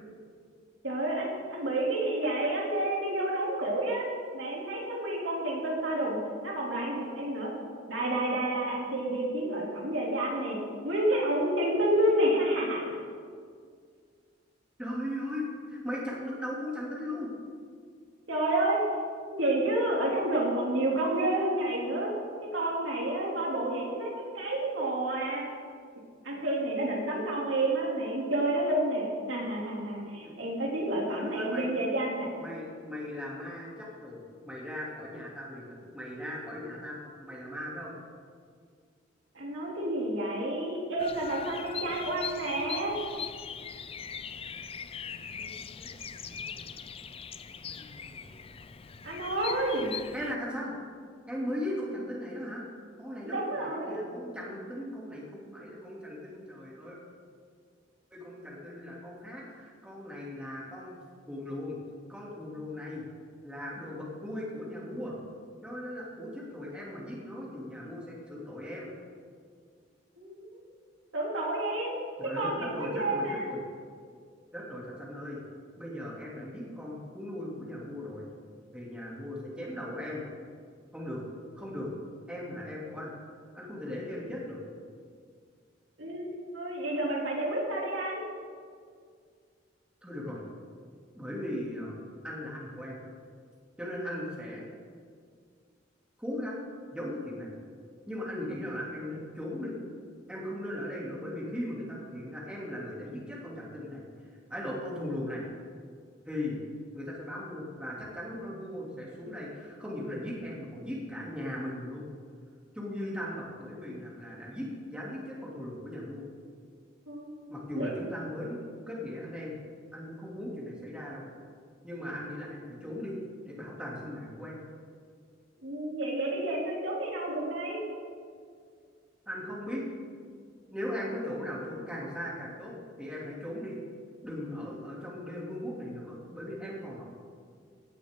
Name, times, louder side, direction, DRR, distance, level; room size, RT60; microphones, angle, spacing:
voice 1, 0.8-4.1 4.3-7.5 7.9-10.6 10.8-13.0 18.3-18.8 19.3-22.1 22.4-25.5 26.2-32.3 39.3-43.0 49.0-49.9 53.2-54.1 70.2-70.6 71.1-72.0 72.2-73.5 86.0-86.3 86.5-88.2 117.1-117.4 117.7-117.9 125.6-127.8 134.5-134.7, right 1 dB, 80° right, -3 dB, 3.1 m, -30 dB
voice 2, 14.8-17.3 30.2-30.3 31.1-31.7 32.4-37.9 45.1-47.1 47.6-48.3 49.8-49.9 50.1-50.8 51.3-52.6 53.0-57.0 58.1-61.0 61.3-61.8 62.1-63.0 63.4-65.2 65.6-68.9 72.2-73.6 74.5-75.4 75.8-78.3 78.7-80.2 80.9-81.2 81.6-81.9 82.3-83.1 83.5-84.6 90.0-90.4 91.2-91.9 92.2-93.0 93.8-94.6 96.2-96.6 96.9-97.5 98.1-99.8 100.3-104.0 104.5-105.4 106.2-106.6 106.9-112.1 112.7-116.2 117.5-119.5 119.9-121.2 121.8-123.2 123.4-124.6 129.3-129.8 130.7-133.8 134.2-137.0, left 1 dB, 5° right, -5 dB, 2.9 m, -38 dB
Bird vocalization bird call bird song, 41.0-50.4, left 7 dB, 30° left, 0.5 m, -41 dB
17.0 x 11.5 x 3.8 m, 2.1 s
head